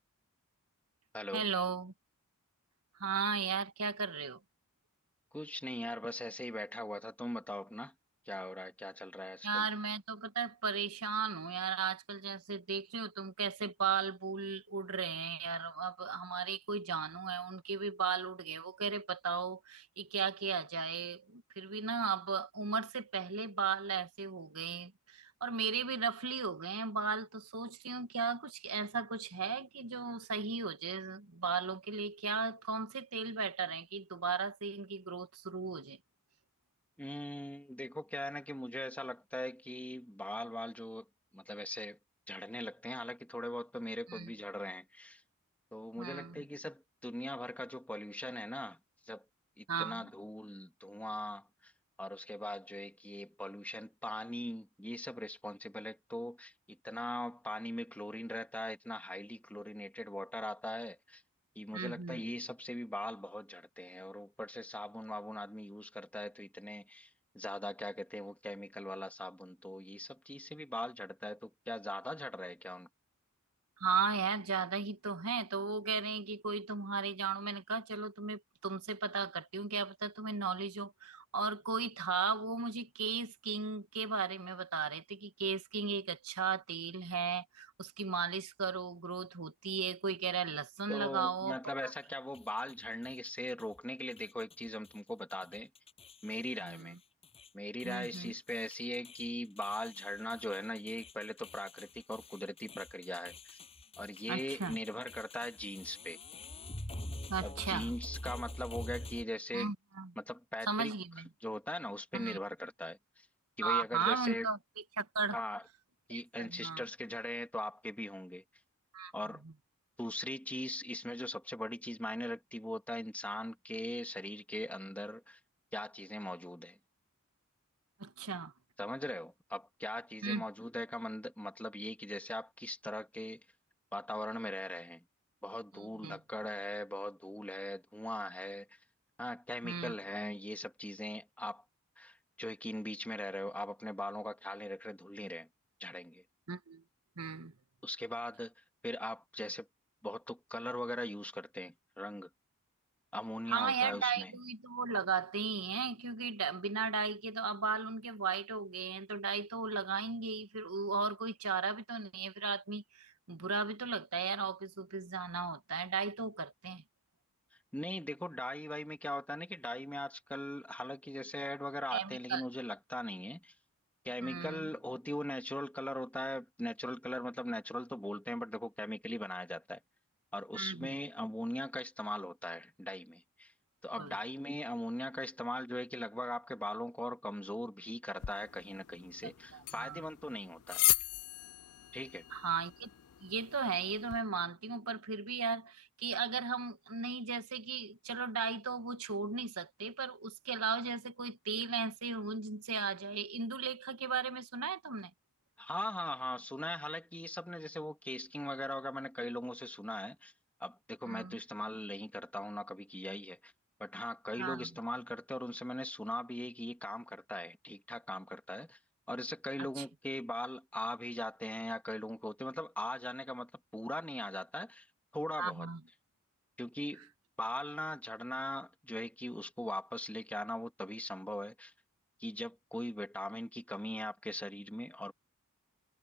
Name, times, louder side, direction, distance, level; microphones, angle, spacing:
voice 1, 1.3-1.9 3.0-4.4 9.4-36.0 44.1-44.3 46.0-46.4 49.7-50.1 61.7-62.2 73.8-91.5 91.8-91.9 96.6-97.0 97.8-98.3 104.3-104.8 107.3-107.9 109.5-110.1 110.7-111.3 112.1-112.4 113.6-114.6 115.0-115.4 116.1-116.8 118.9-119.1 128.0-128.5 130.2-130.4 135.7-136.2 139.6-139.9 146.5-146.8 147.2-147.5 153.5-166.8 171.9-172.4 174.2-174.7 180.5-181.0 184.0-184.1 189.2-190.0 192.3-192.9 193.2-205.1 211.1-211.4 214.4-214.7 219.8-219.9 225.4-225.8, right 5 dB, 85° right, 1.5 m, -36 dB
voice 2, 5.3-7.9 8.3-9.7 37.0-41.1 41.3-42.0 42.3-45.2 45.7-48.8 49.1-49.3 49.6-51.7 52.0-61.2 61.6-72.9 90.9-95.7 96.2-97.0 97.5-103.6 104.0-106.2 107.4-109.7 110.2-110.9 111.4-113.3 113.6-114.5 115.3-115.6 116.1-118.4 119.1-119.4 120.0-125.4 125.7-126.8 128.8-133.4 133.9-135.0 135.4-138.7 139.2-141.6 142.0-145.5 145.8-146.2 147.8-148.5 148.8-149.7 150.0-152.3 153.1-154.3 167.7-173.5 174.0-179.8 180.3-183.5 183.8-190.9 191.9-192.2 205.6-210.3 210.6-213.5 213.8-218.8 219.1-224.9 225.1-225.7 226.6-227.1 227.4-231.7 232.2-235.1, left 1 dB, 5° left, 1.9 m, -40 dB
sound 1, 92.3-93.8 94.1-95.0 95.3-97.5 97.8-109.2, left 1 dB, 25° left, 6.9 m, -47 dB
sound 2, 188.2-194.2, left 18 dB, 80° left, 0.5 m, -37 dB
head